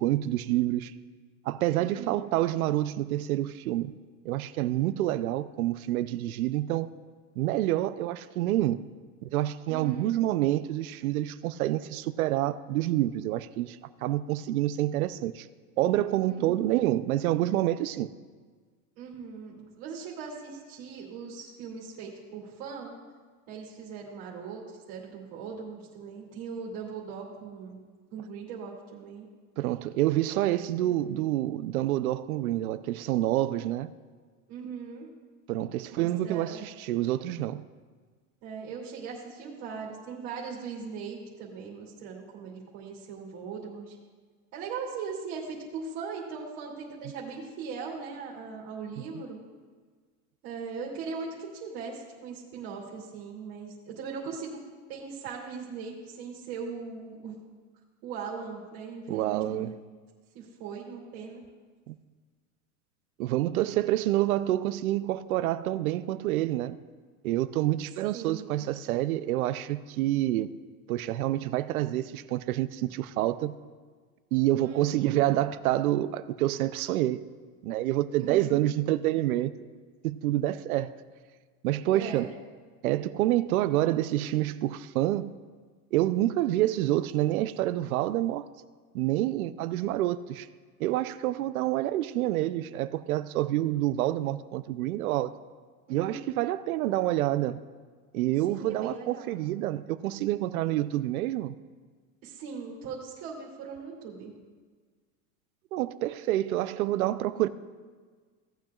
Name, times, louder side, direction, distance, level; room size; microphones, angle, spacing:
voice 1, 0.0-0.9 1.5-4.0 4.2-6.9 7.4-8.8 9.2-15.5 15.8-18.1 29.6-33.9 35.5-37.6 49.1-49.2 59.1-59.8 61.9-62.0 63.2-66.8 67.2-70.5 70.9-73.6 74.3-77.2 77.6-79.7 80.0-80.9 81.6-82.3 82.8-85.3 85.9-88.5 88.9-90.5 90.8-95.3 95.9-97.6 98.1-101.6 105.7-107.5, right 14 dB, 85° right, 0.6 m, -27 dB
voice 2, 1.8-2.3 9.7-10.1 16.3-16.6 19.0-22.9 23.5-27.8 28.1-29.3 34.5-35.1 35.9-36.7 38.4-44.0 44.5-49.4 50.4-54.6 54.9-57.4 58.0-59.7 60.3-61.4 68.1-68.5 74.6-75.4 78.2-78.6 81.9-82.3 95.9-96.3 98.5-99.3 102.2-104.3 107.2-107.5, right 5 dB, 45° right, 2.8 m, -39 dB
17.5 x 8.8 x 2.4 m
supercardioid pair, 155°, 42 cm